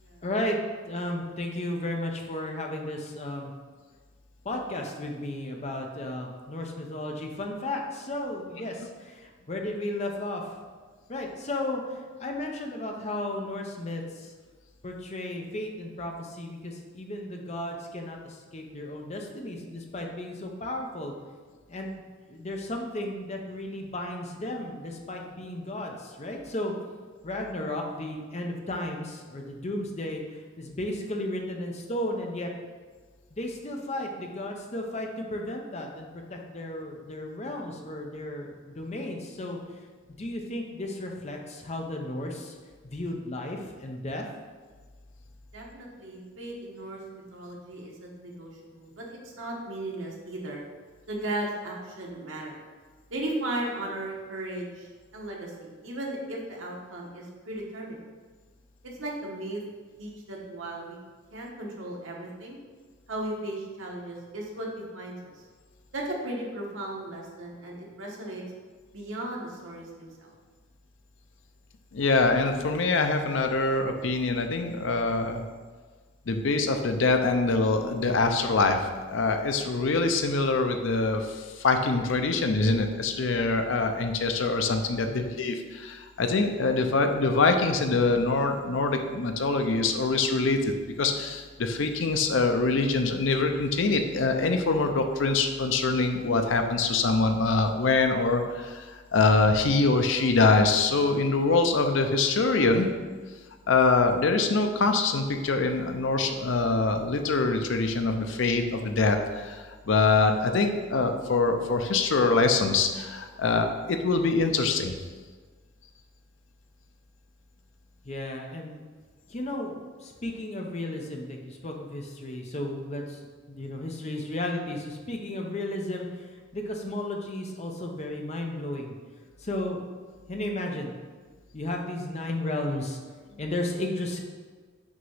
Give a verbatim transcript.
All right. Um, thank you very much for having this um, podcast with me about uh, Norse mythology fun facts. So, yes, where did we left off? Right. So, I mentioned about how Norse myths portray fate and prophecy because even the gods cannot escape their own destinies despite being so powerful. And there's something that really binds them despite being gods, right? So, Ragnarok, the end of times, or the doomsday, is basically written in stone, and yet they still fight. The gods still fight to prevent that and protect their their realms or their domains. So, do you think this reflects how the Norse viewed life and death? Definitely, faith in Norse mythology isn't negotiable, but it's not meaningless either. The gods' action matter. They define honor, courage, and legacy, even if the outcome is predetermined. It's like the myth teach that while we can't control everything, how we face challenges is what defines us. That's a pretty profound lesson, and it resonates beyond the stories themselves. Yeah, and for me, I have another opinion. I think uh, the base of the death and the, the afterlife uh, is really similar with the Viking tradition, isn't it? As their uh, ancestor or something that they believe. I think uh, the, Vi- the Vikings and the Nord- Nordic mythology is always related because the Vikings' uh, religions never contained uh, any formal doctrines concerning what happens to someone uh, when or uh, he or she dies. So, in the worlds of the historian, uh, there is no consistent picture in Norse uh, literary tradition of the fate of the dead. But I think uh, for for history lessons, uh, it will be interesting. Yeah, and you know, speaking of realism, like you spoke of history, so let's, you know, history is reality. So speaking of realism, the cosmology is also very mind blowing. So can you imagine? You have these nine realms, and there's Yggdrasil.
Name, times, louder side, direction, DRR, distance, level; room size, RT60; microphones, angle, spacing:
voice 1, 0.2-0.6 0.9-3.5 4.4-10.4 11.1-14.3 14.8-21.1 21.7-26.7 27.2-32.5 33.3-39.6 40.2-42.5 42.8-44.2 85.0-85.3 118.0-118.8 119.3-119.8 120.0-123.2 123.5-128.9 129.4-129.8 130.3-130.9 131.5-133.0 133.4-134.2, left 1 dB, 35° left, 2 dB, 0.7 m, -34 dB
voice 2, 45.5-47.0 47.3-50.6 51.1-52.6 53.1-54.9 55.1-58.0 59.0-59.6 60.0-61.0 61.3-62.6 63.1-65.4 65.9-68.4 68.9-70.3, right 1 dB, 85° right, -1 dB, 1.2 m, -36 dB
voice 3, 71.9-75.4 76.3-78.8 79.1-90.7 91.0-98.9 99.1-102.9 103.7-114.9, left 3 dB, 75° left, 6 dB, 0.6 m, -24 dB
6.2 x 3.0 x 5.5 m, 1.5 s
head